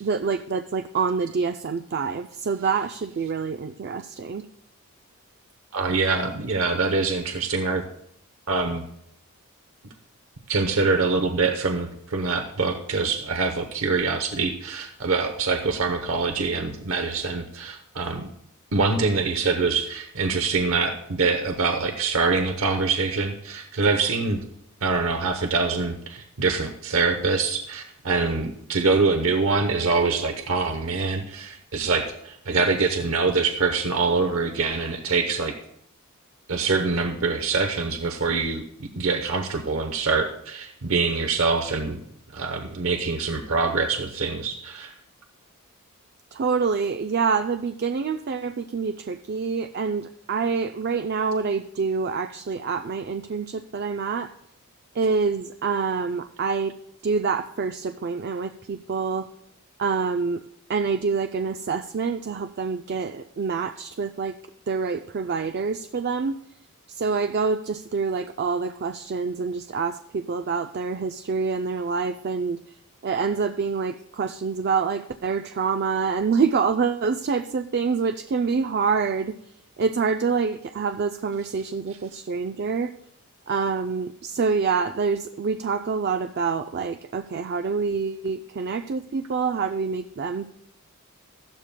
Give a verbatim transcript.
that like that's like on the D S M five. So that should be really interesting. Uh, yeah, yeah, that is interesting. I um, considered a little bit from from that book because I have a curiosity about psychopharmacology and medicine. Um, one thing that you said was interesting, that bit about like starting a conversation, because I've seen, I don't know, half a dozen different therapists, and to go to a new one is always like, oh man, it's like I got to get to know this person all over again, and it takes like a certain number of sessions before you get comfortable and start being yourself and uh, making some progress with things. Totally. Yeah, the beginning of therapy can be tricky, and I right now what I do actually at my internship that I'm at is um, I do that first appointment with people, um, and I do like an assessment to help them get matched with like the right providers for them. So I go just through like all the questions and just ask people about their history and their life, and it ends up being like questions about like their trauma and like all those types of things, which can be hard. It's hard to like have those conversations with a stranger. Um, so yeah, there's, we talk a lot about like, okay, how do we connect with people? How do we make them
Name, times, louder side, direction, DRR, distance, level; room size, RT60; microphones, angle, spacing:
voice 1, 0.0-4.4 46.3-54.3 54.9-56.8 57.0-59.3 59.8-60.4 60.7-64.4 64.7-66.4 66.9-72.6 73.0-79.4 79.8-82.9 83.5-90.5, right 5 dB, 50° right, 8 dB, 0.4 m, -26 dB
voice 2, 5.7-7.8 8.5-8.8 10.5-18.3 18.7-24.4 24.8-35.5 36.5-42.0 42.3-44.9, right 4 dB, 70° right, 5 dB, 0.9 m, -24 dB
15.0 x 12.0 x 2.2 m, 0.72 s
head